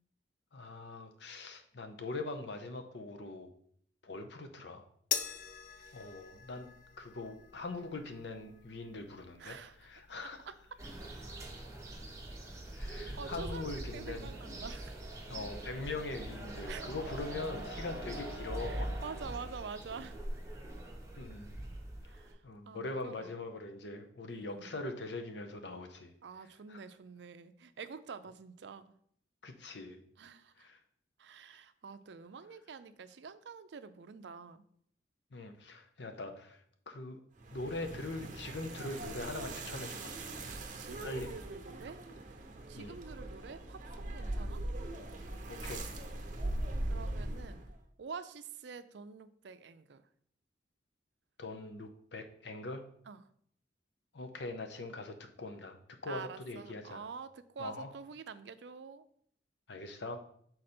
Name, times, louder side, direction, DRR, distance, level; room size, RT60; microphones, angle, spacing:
voice 1, 0.5-3.5 4.0-4.8 5.9-6.7 7.0-10.5 12.7-14.3 15.3-18.9 21.2-21.5 22.4-26.1 26.7-26.8 29.4-30.0 30.6-30.8 35.3-36.6 36.9-37.2 37.5-40.2 41.0-41.3 42.7-43.0 45.5-45.8 51.4-52.8 54.1-55.8 56.0-57.0 57.6-57.9 59.7-60.2, left 2 dB, 70° left, 6 dB, 0.8 m, -42 dB
sound 1, 5.1-11.7, left 9 dB, 45° left, 0.4 m, -44 dB
voice 2, 9.4-9.8 10.2-10.5 13.1-15.0 16.7-16.8 17.1-17.2 18.6-20.2 22.1-23.3 24.3-24.8 26.2-28.9 30.2-30.7 31.2-34.6 40.7-42.0 42.3-44.6 46.9-47.7 48.0-50.0 53.1-53.3 56.1-59.1, right 5 dB, 70° right, 12 dB, 0.4 m, -47 dB
sound 2, 10.8-22.3, right 1 dB, 15° right, 1.0 m, -42 dB
sound 3, 37.4-47.8, right 1 dB, 45° right, 0.7 m, -40 dB
6.4 x 4.1 x 4.3 m, 0.66 s
head